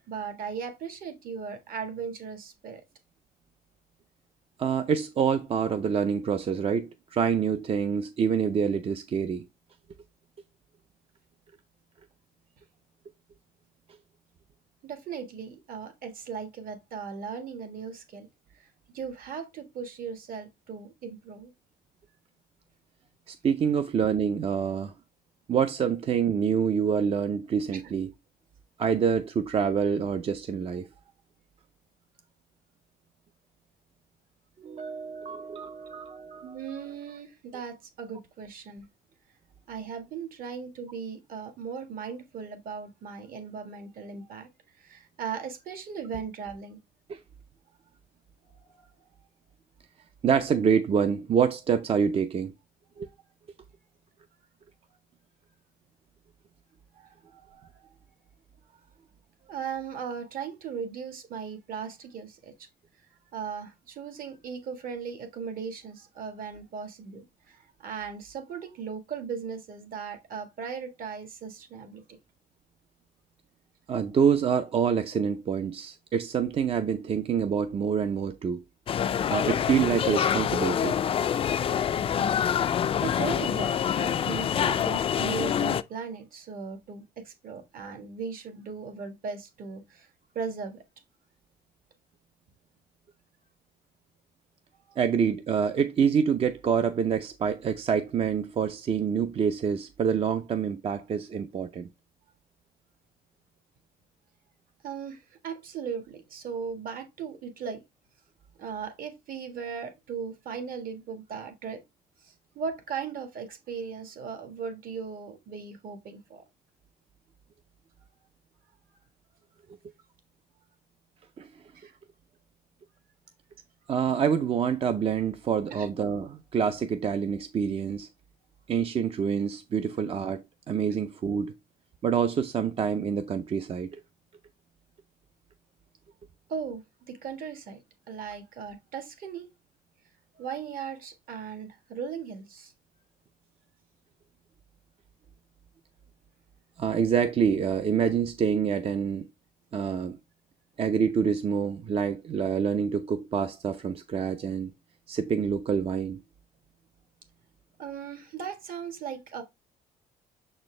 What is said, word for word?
but I appreciate your adventurous spirit. Uh, it's all part of the learning process, right? Trying new things, even if they're a little scary. Definitely, uh, it's like with uh, learning a new skill. You have to push yourself to improve. Speaking of learning, uh, what's something new you are learned recently, either through travel or just in life? Mm, that's a good question. I have been trying to be uh, more mindful about my environmental impact, uh, especially when traveling. That's a great one. What steps are you taking? I'm uh, trying to reduce my plastic usage, uh, choosing eco friendly accommodations uh, when possible, and supporting local businesses that uh, prioritize sustainability. Uh, those are all excellent points. It's something I've been thinking about more and more too. Uh, it feels like a responsibility. Exactly. We have a planet so to explore, and we should do our best to preserve it. Agreed. Uh, it's easy to get caught up in the expi- excitement for seeing new places, but the long term impact is important. Um, absolutely. So back to Italy. Uh, if we were to finally book that trip, what kind of experience uh, would you be hoping for? Uh, I would want a blend for the, of the classic Italian experience, ancient ruins, beautiful art, amazing food, but also some time in the countryside. Oh, the countryside, like uh, Tuscany, vineyards, and rolling hills. Uh, exactly. Uh, imagine staying at an uh, agriturismo, like le- learning to cook pasta from scratch and sipping local wine. Um, that sounds like a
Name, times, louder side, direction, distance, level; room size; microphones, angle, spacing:
voice 1, 0.1-2.8 14.8-18.3 18.6-21.5 27.7-27.8 35.6-35.7 36.4-38.9 39.7-44.5 44.8-46.8 48.4-49.1 54.9-55.0 56.9-57.8 59.5-62.7 63.3-72.0 83.0-90.1 90.3-90.8 104.8-107.8 108.6-111.8 112.2-116.4 121.7-122.0 125.7-125.9 136.5-136.8 137.1-137.8 138.1-139.5 140.4-142.7 157.8-159.4, right 6 dB, 60° right, 1.5 m, -38 dB
voice 2, 4.6-9.4 23.3-24.9 25.5-28.1 28.8-30.9 34.6-36.6 47.1-47.2 50.2-52.5 53.0-53.1 73.9-78.6 79.3-81.3 95.0-101.9 121.4-121.5 123.9-128.1 128.7-131.5 132.0-134.0 146.8-149.2 149.7-150.2 150.8-154.7 155.1-156.2, right 7 dB, 35° right, 0.5 m, -26 dB
sound 1, 78.9-85.8, left 8 dB, 35° left, 0.3 m, -26 dB
6.7 x 4.4 x 3.2 m
cardioid pair, 150°, 17 cm